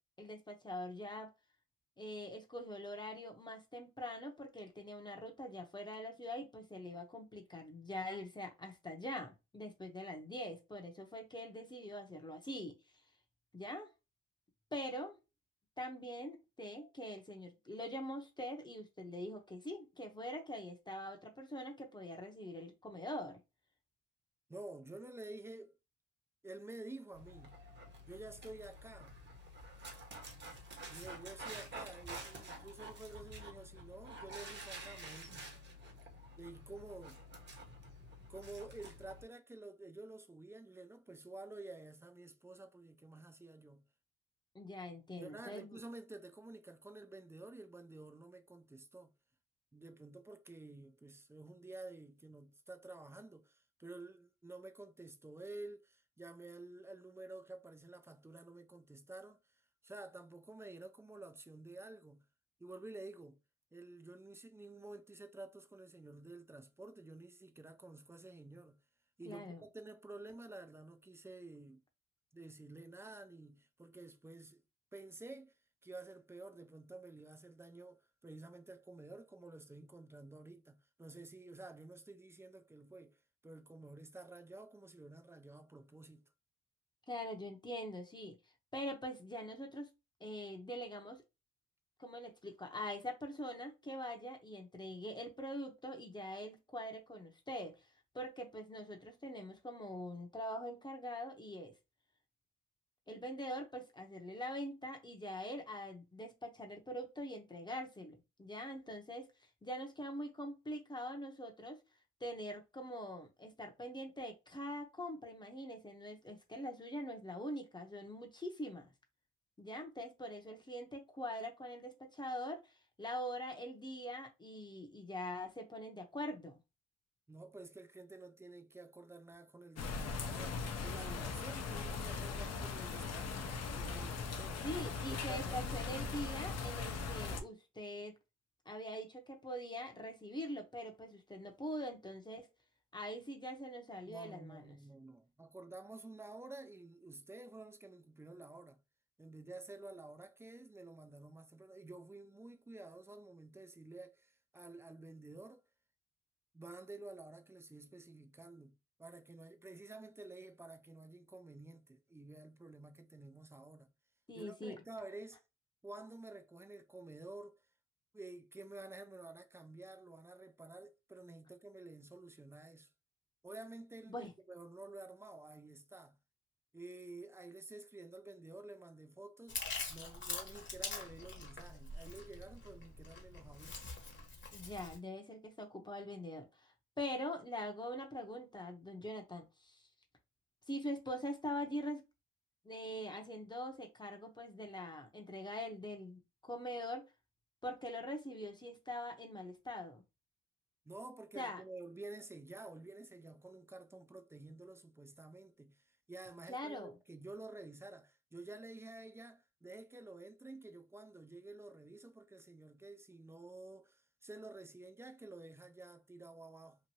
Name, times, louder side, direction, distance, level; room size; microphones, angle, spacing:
voice 1, 0.2-1.3 2.0-12.7 13.5-13.9 14.7-15.2 15.8-23.4 44.5-45.8 69.2-69.6 87.1-88.3 88.7-89.9 90.2-91.2 92.0-97.9 98.1-101.7 103.1-109.3 109.6-111.8 112.2-118.9 119.6-122.7 123.0-126.6 134.6-138.1 138.7-142.5 142.9-144.7 164.3-164.8 174.1-174.3 184.5-189.8 190.7-192.0 192.6-197.0 197.6-200.0 201.4-201.6 206.5-207.0, equal, 15° left, 0.8 m, -44 dB
voice 2, 24.5-25.7 26.4-27.6 28.1-29.2 30.9-35.4 36.4-37.2 38.3-43.9 45.2-49.1 49.7-59.4 59.8-62.3 62.6-63.4 63.7-68.8 69.2-71.8 72.3-74.6 74.9-75.5 75.8-86.2 127.3-134.6 135.1-136.2 144.1-148.8 149.2-155.6 156.5-158.7 159.0-163.9 164.3-165.4 165.8-167.6 168.1-172.9 173.4-176.2 176.7-183.8 200.9-216.8, right 2 dB, 10° right, 0.4 m, -51 dB
Dog, 27.1-39.2, right 1 dB, 35° right, 1.0 m, -50 dB
sound 1, 129.8-137.4, left 4 dB, 55° left, 0.7 m, -40 dB
Chewing mastication, 179.5-185.0, left 3 dB, 40° left, 1.1 m, -44 dB
3.0 x 2.5 x 2.7 m
cardioid pair, 90°, 30 cm